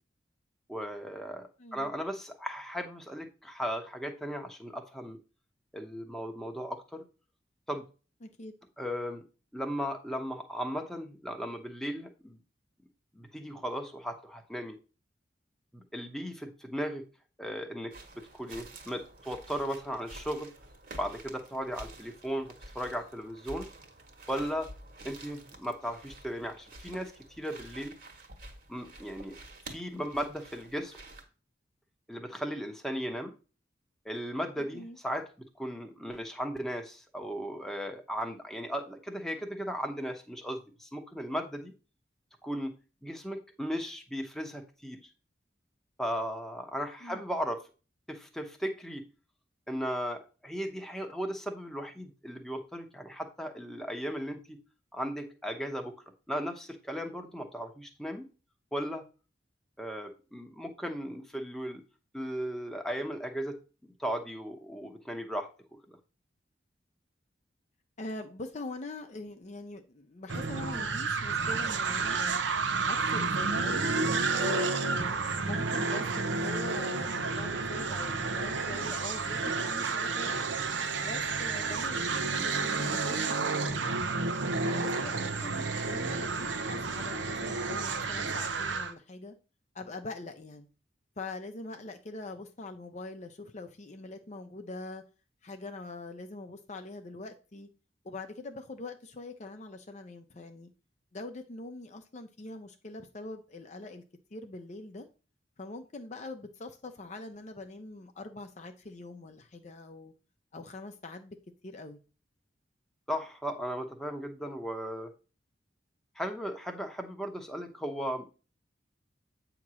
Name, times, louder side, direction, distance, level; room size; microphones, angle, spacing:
voice 1, 0.7-5.2 5.7-7.0 7.7-7.8 8.8-9.2 9.5-12.4 13.1-14.8 15.7-17.0 17.4-20.5 20.9-23.7 24.3-24.7 25.0-27.1 27.4-28.0 28.7-29.3 29.7-31.0 32.1-33.3 34.0-35.3 35.6-41.7 42.4-42.7 43.0-45.0 46.0-47.6 48.1-49.0 49.7-54.6 54.9-55.9 56.3-58.2 58.7-59.0 59.8-61.8 62.1-63.6 64.0-65.5 65.9-66.0 113.1-115.1 116.2-118.3, equal, 5° left, 0.9 m, -36 dB
voice 2, 1.6-1.9 8.2-8.5 34.6-35.0 47.0-47.2 68.0-72.4 72.9-73.8 74.3-80.4 81.0-84.3 84.6-89.3 89.7-90.7 91.2-95.0 95.4-97.7 98.0-100.7 101.1-104.0 104.3-105.1 105.6-110.1 110.5-111.4 111.6-112.0, left 2 dB, 40° left, 0.6 m, -43 dB
sound 1, 17.9-31.2, right 2 dB, 50° right, 1.5 m, -49 dB
sound 2, 70.3-88.9, right 4 dB, 85° right, 0.7 m, -31 dB
8.4 x 2.9 x 6.2 m
head